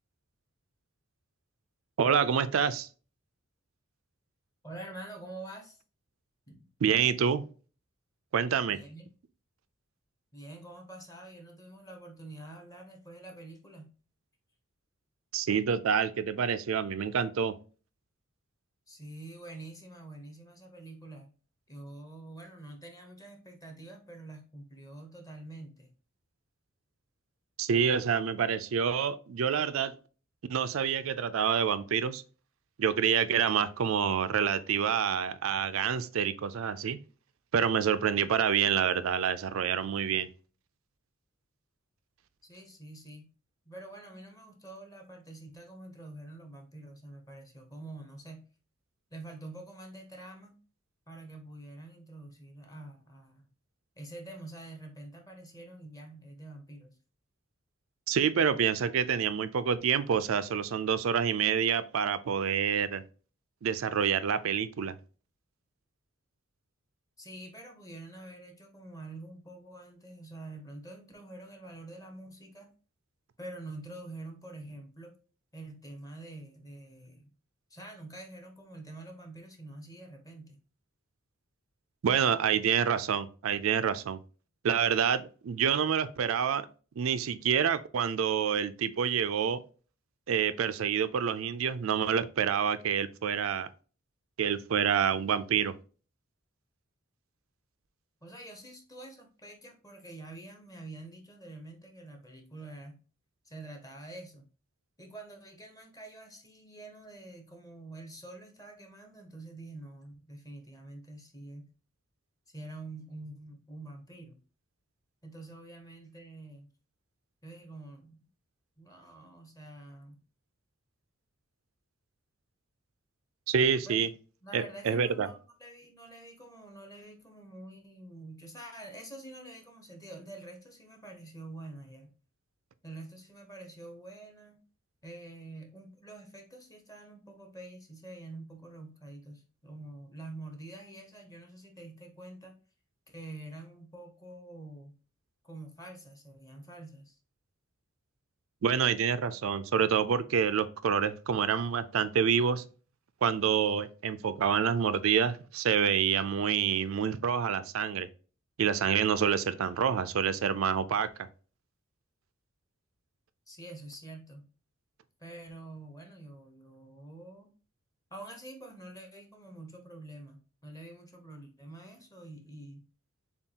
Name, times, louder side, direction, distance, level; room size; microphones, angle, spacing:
voice 1, 2.0-2.9 6.8-7.4 8.3-8.8 15.3-17.5 27.6-29.9 30.5-32.2 32.8-37.0 37.5-40.3 58.1-63.0 63.6-65.0 82.0-84.2 84.6-86.7 87.0-89.6 90.3-93.7 94.4-95.7 123.5-124.1 124.5-125.3 148.6-152.6 153.2-158.1 158.6-161.1, right 7 dB, 85° right, 0.4 m, -27 dB
voice 2, 4.6-5.8 6.5-6.7 8.7-9.1 10.3-13.9 18.9-21.3 21.7-25.9 42.4-43.3 43.7-48.5 49.1-50.6 51.1-53.4 54.0-57.0 67.2-72.7 73.4-75.2 75.5-77.3 77.7-80.6 98.2-103.0 103.4-104.5 105.0-111.7 112.5-114.4 115.2-116.7 117.4-118.3 118.8-120.2 123.9-124.0 124.4-132.1 132.8-134.6 135.0-142.6 143.1-144.9 145.4-147.2 163.5-164.5 165.2-167.5 168.1-172.8, right 2 dB, 15° left, 0.8 m, -47 dB
7.0 x 2.3 x 2.8 m
head